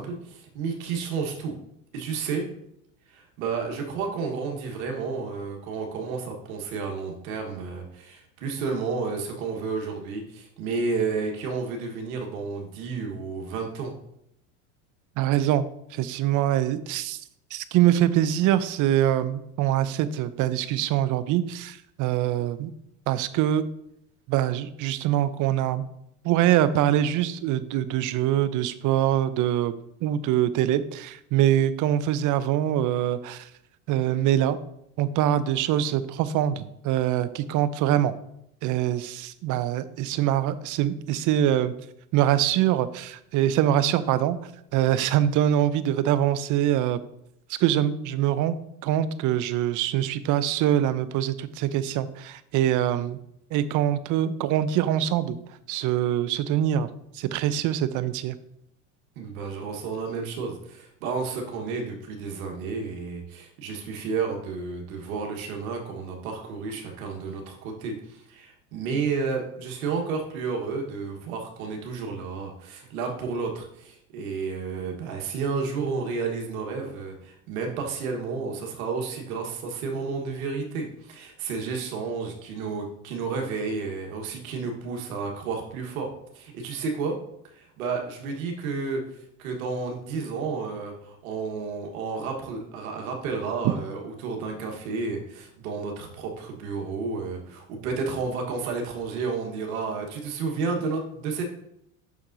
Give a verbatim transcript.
mais qui change tout. Et tu sais, bah, je crois qu'on grandit vraiment euh, quand on commence à penser à long terme, euh, plus seulement euh, ce qu'on veut aujourd'hui, mais euh, qui on veut devenir dans dix ou vingt ans. T'as raison, effectivement. Et ce qui me fait plaisir, c'est euh, qu'on a cette belle discussion aujourd'hui, euh, parce que bah, ju- justement qu'on a pourrait euh, parler juste euh, de, de jeux, de sport, de ou de télé, mais comme on faisait avant, euh, euh, mais là, on parle des choses profondes euh, qui comptent vraiment. Et, c- bah, et, ce mar- ce- et c'est, euh, me rassure, et ça me rassure, pardon, euh, ça me donne envie de- d'avancer, euh, parce que je, je me rends compte que je, je ne suis pas seul à me poser toutes ces questions. Et, euh, et qu'on peut grandir ensemble, se, se tenir, c'est précieux cette amitié. Ben, je ressens la même chose. Ben, on se connaît depuis des années et je suis fier de, de voir le chemin qu'on a parcouru chacun de notre côté. Mais euh, je suis encore plus heureux de voir qu'on est toujours là, l'un pour l'autre. Et euh, ben, si un jour on réalise nos rêves, euh, même partiellement, ça sera aussi grâce à ces moments de vérité. Ces échanges qui nous, qui nous réveillent, et aussi qui nous poussent à croire plus fort. Et tu sais quoi? Bah, je me dis que, que dans dix ans, euh, on, on rappel- ra- rappellera euh, autour d'un café dans notre propre bureau, euh, ou peut-être en vacances à l'étranger, on dira, tu te souviens de, notre, de cette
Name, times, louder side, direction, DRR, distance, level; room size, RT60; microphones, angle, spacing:
voice 1, 0.0-1.6 1.9-2.4 3.1-13.9 59.2-87.2 87.5-101.4, right 4 dB, 85° right, 2 dB, 1.4 m, -31 dB
voice 2, 15.2-17.2 17.5-22.7 23.1-23.7 24.3-25.9 26.2-29.7 30.0-33.5 33.9-34.6 35.0-38.1 38.6-41.7 42.1-44.4 44.7-47.0 47.6-53.2 53.5-55.4 55.7-56.9 57.1-58.3, right 11 dB, 50° right, 14 dB, 0.5 m, -24 dB
7.1 x 6.1 x 2.6 m, 0.76 s
supercardioid pair, 105°, 42 cm